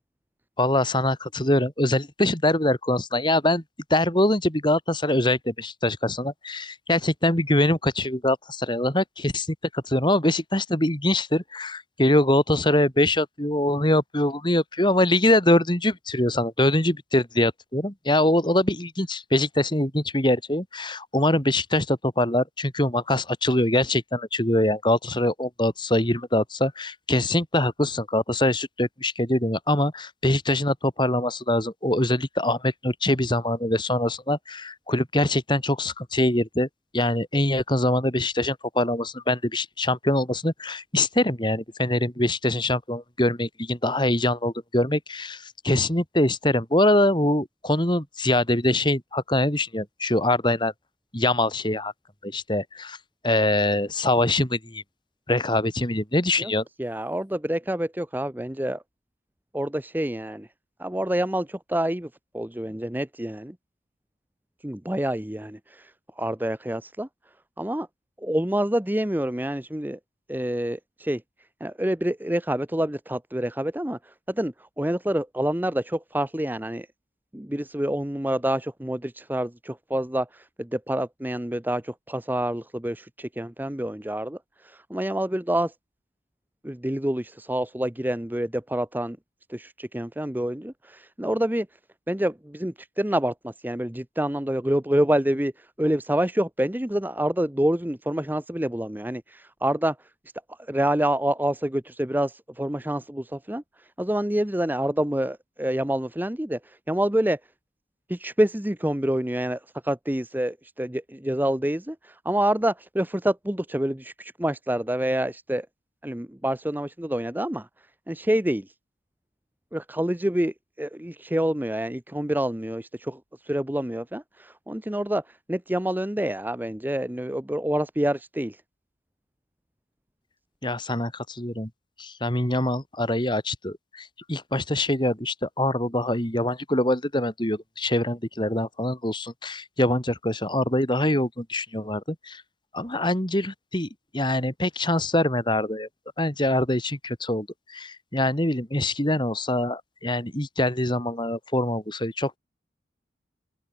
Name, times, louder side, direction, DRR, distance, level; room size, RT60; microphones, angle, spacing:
voice 1, 0.6-3.6 3.9-9.5 9.7-36.7 36.9-50.7 51.1-51.9 52.2-53.0 53.2-54.8 55.3-56.6 130.6-131.7 132.0-142.4 142.7-143.9 144.1-145.9 146.2-152.4, left 1 dB, 25° left, 3.6 m, -24 dB
voice 2, 56.8-58.8 59.5-60.5 60.8-63.5 64.6-67.1 67.6-67.9 68.2-70.0 70.3-71.2 71.6-76.9 77.3-85.7 86.6-89.2 89.5-91.7 92.1-100.1 100.5-107.4 108.1-115.7 116.0-117.7 118.1-118.7 119.7-128.6, right 1 dB, 10° right, 0.9 m, -27 dB
open air
head